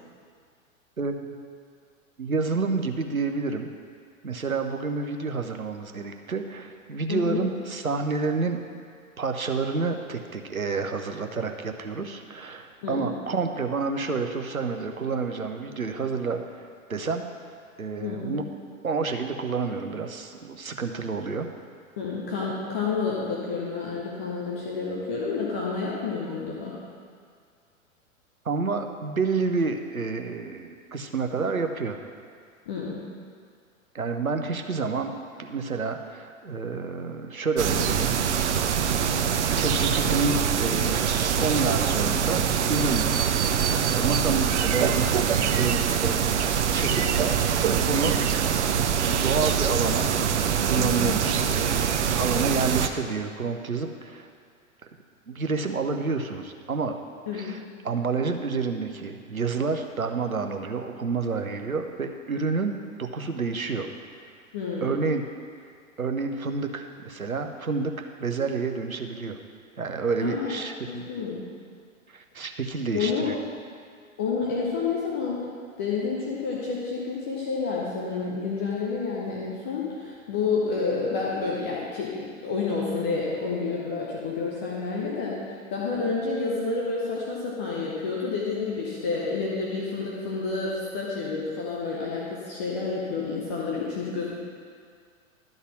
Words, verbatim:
Eee, yazılım gibi diyebilirim. Mesela bugün bir video hazırlamamız gerekti. Hı hı. Videoların sahnelerinin parçalarını tek tek, eee, hazırlatarak yapıyoruz. Ama Hımm. komple bana bir şöyle sosyal medyada kullanabileceğim bir videoyu hazırla desem, eee, mu Hımm. onu o şekilde kullanamıyorum. Biraz sıkıntılı oluyor. Hımm. Can Canva'ya bakıyorum ben arada. Canva'da bir şeylere bakıyorum da Canva yapmıyor mu acaba? Ama belli bir, eee, kısmına kadar yapıyor. Hımm. Yani ben hiçbir zaman mesela, eee, şöyle örnek vereyim. ChatGPT'nin, eee, son versiyonunda ürünü, eee, masanın üstüne veya mesela şeyin üstüne çekip, eee, bunu doğal bir alana, kullanılıyormuş, eee, alana yerleştir diye bir prompt yazıp bir resim alabiliyorsunuz ama Evet. ambalajın üzerindeki yazılar darmadağın oluyor, okunmaz hâle geliyor ve ürünün dokusu değişiyor. Hımm. Örneğin, örneğin fındık mesela, fındık bezelyeye dönüşebiliyor. Yani öyle bir A! şekil Hımm. şekil değiştiriyor. Onu onu en son ne zaman denedin? Çünkü ChatGPT'ye şey geldi sanırım, güncelleme geldi en son. Bu, eee, ben böyle yani ki oyun olsun diye oynuyorum daha çok o görsellerle de. Daha önce yazıları böyle saçma sapan yapıyordu. Dediğin gibi işte leblebiyi fındık, fındığı fıstığa çeviriyordu falan böyle alakasız şeyler yapıyordu insanlara üçüncü göz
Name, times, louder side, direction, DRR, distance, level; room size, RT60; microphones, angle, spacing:
voice 1, 1.0-1.4 2.2-3.7 4.2-8.6 9.2-17.2 17.8-18.4 18.8-21.5 28.4-32.0 33.9-35.1 35.4-38.5 39.6-42.4 42.7-43.1 43.9-46.3 46.7-48.2 48.7-50.1 50.4-54.3 55.3-57.0 57.3-63.9 64.8-65.3 66.0-69.4 69.8-71.1 72.1-73.3, right 4 dB, 85° right, 5 dB, 0.9 m, -29 dB
voice 2, 7.1-7.4 12.8-13.2 18.0-18.4 22.0-26.7 32.7-33.0 50.8-51.2 57.3-57.6 64.5-65.0 70.2-70.5 70.9-71.4 72.9-73.3 74.2-75.4 75.8-85.4 85.7-94.3, left 4 dB, 10° left, -4 dB, 0.3 m, -29 dB
sound 1, 37.6-52.9, right 7 dB, 55° right, 0.7 m, -24 dB
12.0 x 4.0 x 7.5 m, 2.2 s
figure-of-eight pair, 105°, 41 cm